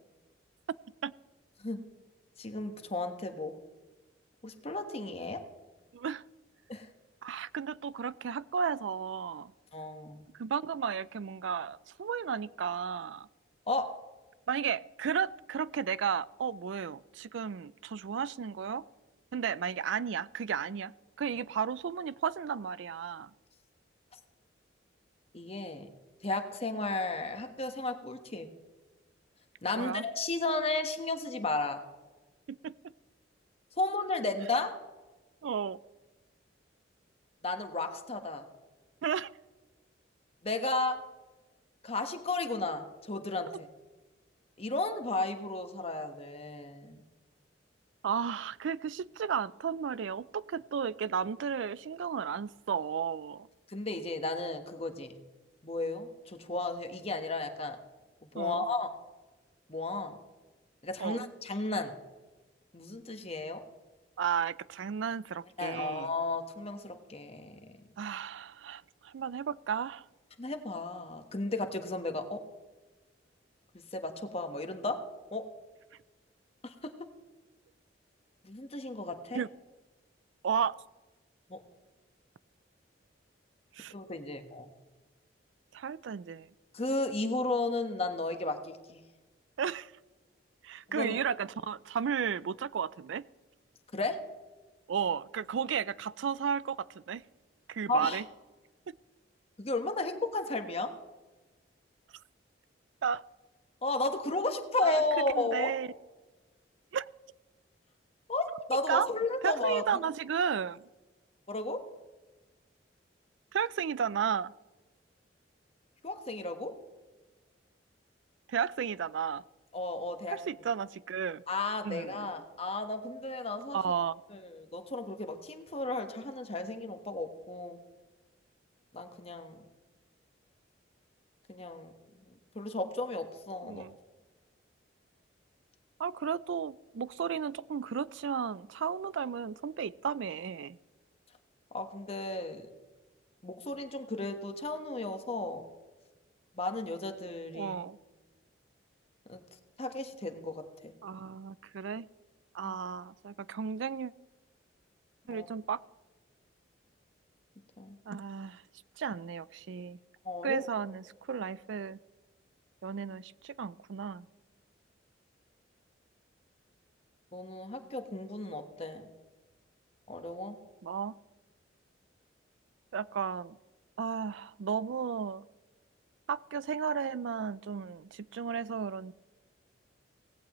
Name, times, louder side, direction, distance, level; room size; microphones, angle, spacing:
voice 1, 2.4-3.6 4.4-5.4 6.7-6.9 9.7-10.2 13.7-13.9 25.3-25.9 26.2-28.5 29.6-31.8 33.8-34.7 37.4-38.5 40.4-41.0 41.8-43.5 44.6-47.0 53.7-55.1 55.6-57.8 58.3-58.9 59.7-60.2 60.8-62.0 62.7-63.6 65.6-67.6 70.4-72.4 73.9-75.0 75.3-75.4 76.6-76.9 78.4-79.4 81.5-81.6 83.9-84.7 86.7-89.0 90.9-91.2 93.9-94.2 97.9-98.2 99.6-100.9 103.8-105.7 108.3-108.4 108.7-109.8 111.5-111.8 116.0-116.7 119.7-120.4 121.5-123.8 124.3-127.8 128.9-129.6 131.5-132.3 132.5-133.8 141.7-142.7 143.4-145.6 146.5-147.7 149.3-149.4 149.8-150.9 152.6-152.8 155.3-155.5 157.8-158.0 160.2-160.6 167.3-169.1 170.1-170.5, left 2 dB, 35° left, 1.3 m, -34 dB
voice 2, 5.9-6.2 7.2-9.5 10.4-13.3 14.5-18.8 19.3-20.9 21.2-23.3 29.8-30.0 32.5-32.7 35.4-35.8 39.0-39.3 48.0-53.5 58.4-58.6 61.0-61.2 64.2-66.1 68.0-70.0 79.3-79.5 80.4-80.8 83.8-83.9 85.7-86.5 89.6-89.9 90.6-93.2 94.9-97.2 97.7-98.2 98.9-99.0 103.0-103.2 104.8-105.0 105.4-105.9 106.9-107.1 108.9-109.1 109.4-110.8 113.5-114.5 118.5-119.4 120.3-121.4 121.8-122.3 123.7-124.2 133.6-134.0 136.0-140.8 147.5-148.0 151.0-152.1 152.5-154.1 155.3-155.8 158.1-158.6 159.0-160.0 160.4-162.0 162.8-164.2 170.8-171.2 172.9-173.6 174.0-175.4 176.3-179.1, right 7 dB, 85° right, 0.4 m, -33 dB
18.0 x 16.0 x 3.1 m
head